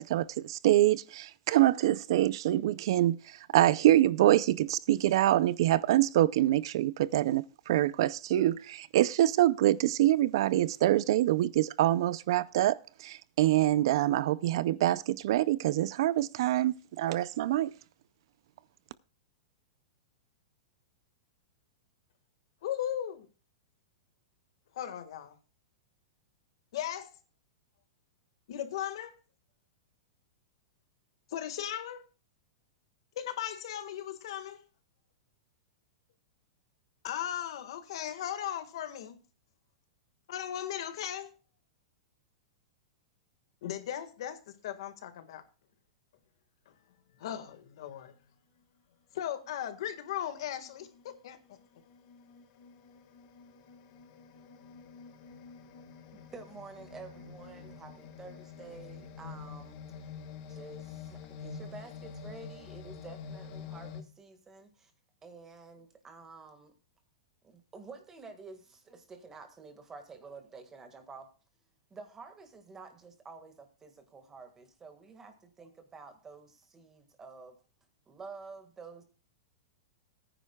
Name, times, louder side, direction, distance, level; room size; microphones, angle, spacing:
voice 1, 0.0-17.7, right 14 dB, 55° right, 0.4 m, -25 dB
voice 2, 22.6-23.3 24.7-25.4 26.7-27.1 28.5-29.1 31.3-32.1 33.1-34.6 37.0-39.2 40.3-41.3 43.6-45.4 46.7-46.8 47.2-48.1 49.1-51.6, left 10 dB, 60° left, 1.6 m, -37 dB
sound 1, 49.4-49.6 50.3-64.0, left 6 dB, 35° left, 1.5 m, -47 dB
voice 3, 56.1-64.9 65.2-66.7 67.4-71.3 71.9-77.6 78.1-79.0, right 4 dB, 15° right, 1.7 m, -50 dB
19.5 x 9.9 x 2.3 m
supercardioid pair, 165°, 3 cm